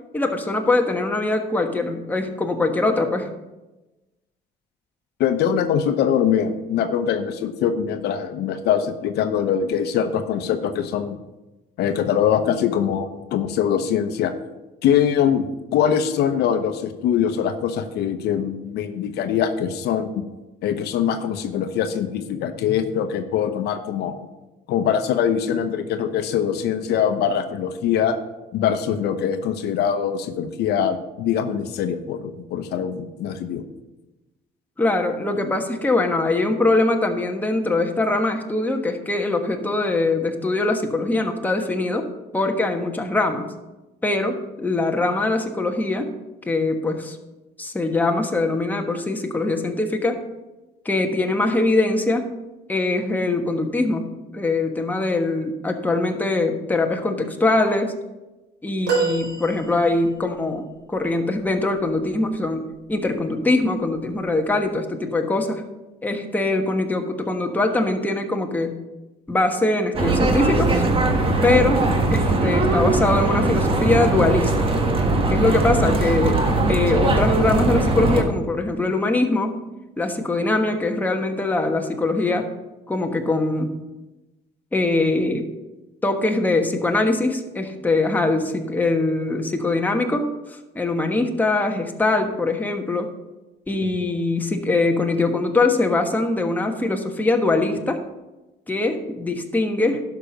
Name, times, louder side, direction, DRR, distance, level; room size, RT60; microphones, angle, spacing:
voice 1, 0.1-3.3 34.8-42.1 42.3-43.5 44.0-46.1 46.4-47.2 47.6-50.2 50.8-52.3 52.7-57.9 58.6-65.7 66.0-68.8 69.3-70.8 71.4-74.6 75.3-76.4 76.7-79.6 80.0-82.5 82.9-83.7 84.7-85.5 86.0-93.1 93.7-98.0 98.7-100.0, left 2 dB, 10° left, 3 dB, 1.2 m, -22 dB
voice 2, 5.2-11.2 11.8-14.3 14.8-15.5 15.7-20.2 20.6-24.3 24.7-28.2 28.5-33.6, left 8 dB, 75° left, 8 dB, 0.9 m, -23 dB
sound 1, 58.9-60.3 62.7-62.9 64.2-64.3, right 4 dB, 75° right, 3.2 m, -26 dB
sound 2, 70.0-78.2, right 2 dB, 30° right, 1.6 m, -20 dB
11.5 x 5.9 x 5.2 m, 1.0 s
cardioid pair, 110°, 17 cm